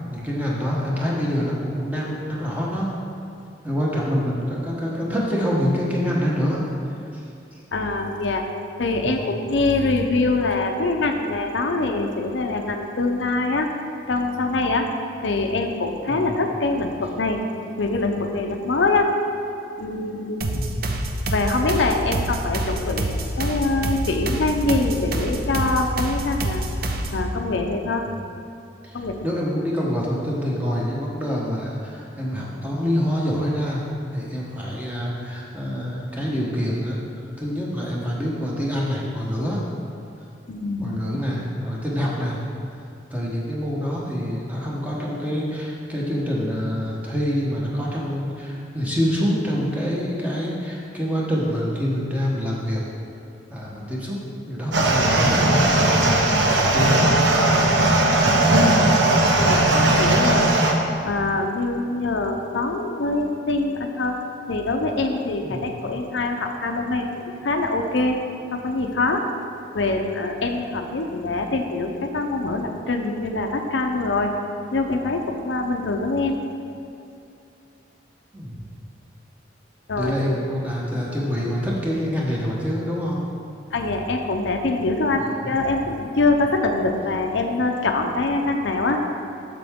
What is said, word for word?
thì cái ngành đó anh thấy bây giờ nó cũng đang nó hot đó. Quan trọng là mình có, có, có thích hay không những cái cái ngành này nữa. À, dạ thì em cũng nghe review là cái ngành này đó thì sẽ là ngành tương lai á trong sau này á, thì em cũng khá là thích cái lĩnh vực này vì cái lĩnh vực này nó mới á, và không biết là em cần phải chuẩn bị cái kỹ năng gì để cho cái ngành là công nghệ này không? Công nghệ. Nếu em muốn đi công nghệ thông tin thì ngoài những vấn đề mà em học toán lý hóa giỏi ra thì em phải uh, cái điều kiện đó. Thứ nhất là em phải biết vào tiếng Anh này, ngoại ngữ, ngoại ngữ này, rồi tin học này. Từ những cái môn đó thì nó không có trong cái cái chương trình uh, thi mà nó có trong xuyên suốt trong cái cái cái quá trình mà khi mình ra mình làm việc, à, mình tiếp xúc điều đó. Thì đối với em thì khả năng của em hai học hai môn này khá là ok, không có gì khó. Về uh, em học biết đã tìm hiểu các các ngôn ngữ lập trình như là Pascal rồi, nhưng em thấy cũng uh, bình thường với em. Rồi. Thì em cũng đã chuẩn bị mà thích cái ngành này rồi chứ đúng không? À dạ em cũng đã tìm hiểu thôi anh, chứ em chưa có xác định được là em nên chọn cái ngành nào á.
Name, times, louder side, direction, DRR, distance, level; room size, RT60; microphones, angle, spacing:
voice 1, 0.1-2.9 3.6-6.6 7.1-7.2 9.0-9.4 16.1-16.4 20.5-20.9 28.1-28.2 28.8-33.9 34.1-37.0 37.4-39.6 40.8-42.4 43.1-52.8 53.5-54.2 54.5-57.2 58.3-58.5 65.4-65.6 78.3-78.6 79.9-83.2 85.2-85.5, equal, 10° right, -4 dB, 1.0 m, -26 dB
voice 2, 7.7-8.4 8.8-13.7 14.1-14.9 15.2-17.4 17.8-19.1 19.8-20.4 21.3-26.6 27.1-28.1 28.9-29.2 40.5-41.0 58.6-59.0 59.4-60.5 61.0-64.2 64.5-68.2 68.5-69.2 69.7-74.3 74.7-76.4 79.9-80.1 83.7-89.0, left 2 dB, 80° left, 4 dB, 0.6 m, -24 dB
sound 1, 20.4-27.3, right 1 dB, 50° right, 0.6 m, -27 dB
sound 2, 54.7-60.7, right 1 dB, 80° right, 0.8 m, -18 dB
7.6 x 6.7 x 3.6 m, 2.7 s
head